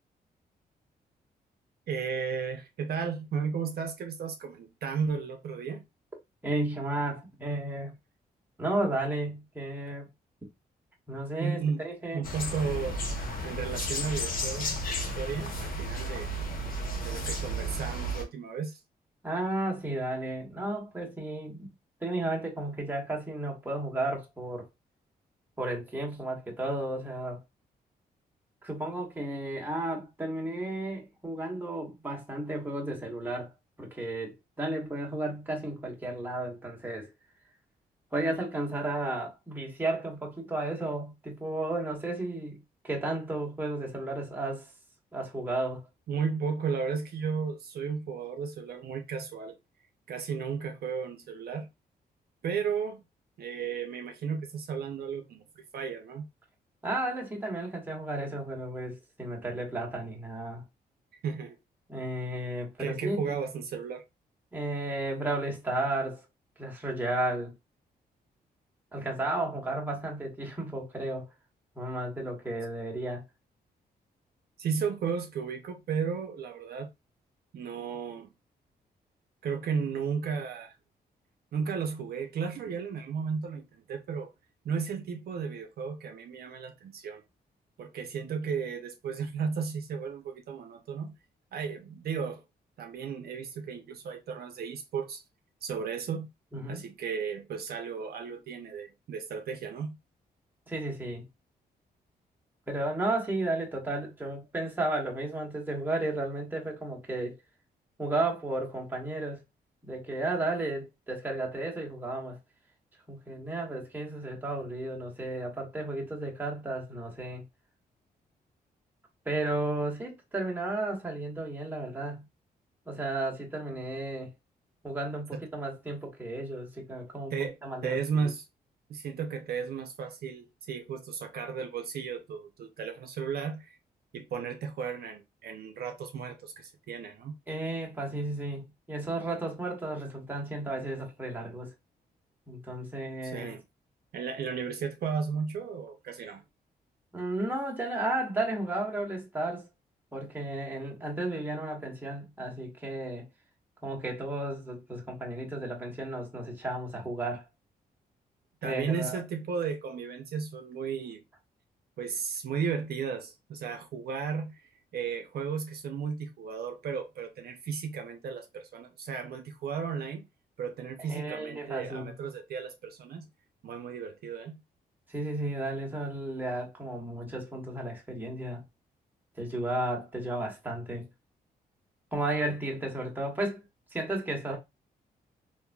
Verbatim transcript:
Eh, ¿qué tal, Manuel? ¿Cómo estás? ¿Qué me estabas comentando el otro día? Eh, ¿qué más? Eh, no, dale, que no Un, sé, si te un- un dije. poco en relación a videojuegos, historia, al final de, de lo que conversamos la última vez. Ah, sí, dale. No, pues sí, técnicamente como que ya casi no puedo jugar por, por el tiempo más que todo. O sea, supongo que ah, terminé jugando bastante juegos de celular, porque dale, puedes jugar casi en cualquier lado, entonces podías alcanzar a viciarte un poquito a eso. Tipo, no sé si qué tanto juegos de celulares has, has jugado. Muy poco, la verdad es que yo soy un jugador de celular muy casual. Casi nunca juego en celular, pero eh, me imagino que estás hablando algo como Free Fire, ¿no? Ah, dale, sí, también alcancé a jugar eso, pero pues sin meterle plata ni nada. Eh, pero ¿Qué, qué sí, jugabas en celular? eh, Brawl Stars, Clash Royale, alcanzaba a jugar bastante tiempo, creo, no más de lo que debería. Sí son juegos que ubico, pero la verdad no, creo que nunca, nunca los jugué. Clash Royale en algún momento lo intenté, pero no es el tipo de videojuego que a mí me llame la atención, porque siento que después de un rato sí se vuelve un poquito monótono. Ay, digo, también he visto que incluso hay torneos de esports sobre eso, Ujú. así que pues algo, algo tiene de, de estrategia, ¿no? Sí, sí, sí. Pero no, sí, dale, total. Yo pensaba lo mismo antes de jugar y realmente fue como que jugaba por compañeros. De que, ah, dale, descárgate eso y jugábamos. Yo como que, nea, pero es que eso se ve todo aburrido, no sé. Aparte de jueguitos de cartas, no sé. Pero sí, terminaba saliendo bien, la verdad. O sea, sí terminé jugando un O sea, poquito más tiempo que ellos, sí, como como un poquito te, más de te es habilidad. más, siento que te es más fácil, sí, justo sacar del bolsillo tu, tu teléfono celular y ponerte a jugar en, en ratos muertos que se tienen, ¿no? Epa, sí, sí, sí. Y esos ratos muertos resultan siendo a veces re largos. Sí. Entonces, ¿En la, en la universidad jugabas mucho o casi no? mm, no, ya no. Ah, dale, jugaba Brawl Stars. Porque en- antes vivía en una pensión. Así que, como que todos los compañeritos de la pensión nos, nos echábamos a jugar. También ese Pero, tipo de convivencias son muy, pues, muy divertidas. O sea, jugar eh, juegos que son multijugador, pero, pero tener físicamente a las personas. O sea, multijugador online, pero tener eh, físicamente a así. metros de ti a las personas. Muy, muy divertido, ¿eh? Sí, sí, sí, dale, eso le da como muchos puntos a la experiencia. Te ayuda, te ayuda bastante. Como a divertirte, sobre todo. Pues sientes que eso.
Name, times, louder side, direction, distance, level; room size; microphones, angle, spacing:
voice 1, 1.9-5.8 11.4-11.8 12.1-13.0 13.4-16.3 17.0-18.8 46.1-49.6 50.1-51.7 52.4-53.0 53.4-56.3 61.2-61.6 62.8-64.0 74.6-76.9 77.5-78.3 79.4-80.8 81.5-84.3 84.6-87.2 87.8-91.1 91.5-92.4 92.8-95.2 95.6-96.3 96.7-100.0 125.3-125.4 127.3-127.6 127.8-128.5 128.9-133.8 134.1-137.3 143.2-143.6 144.1-146.4 158.6-161.2 162.0-170.3 170.6-173.3 173.6-174.6, right 6 dB, 70° right, 0.6 m, -34 dB
voice 2, 6.4-8.0 8.6-10.1 11.1-12.3 19.2-21.7 22.0-24.7 25.6-27.4 28.6-33.5 33.8-37.1 38.1-44.7 45.1-45.8 56.8-60.6 61.9-63.2 64.5-66.2 66.6-67.5 68.9-71.3 71.8-73.2 96.5-96.8 100.7-101.2 102.7-107.4 108.0-109.4 109.8-112.4 113.1-117.4 119.2-122.3 122.9-124.3 124.8-127.4 127.6-128.3 137.5-141.7 142.5-143.5 147.1-149.7 150.1-153.3 153.8-157.5 158.6-159.2 171.0-172.1 175.1-178.6 179.4-181.1 182.1-183.6 183.9-184.6, right 2 dB, 10° right, 1.1 m, -33 dB
sound 1, 12.2-18.2, equal, 60° left, 1.0 m, -33 dB
3.4 x 2.6 x 2.2 m
cardioid pair, 90°, 17 cm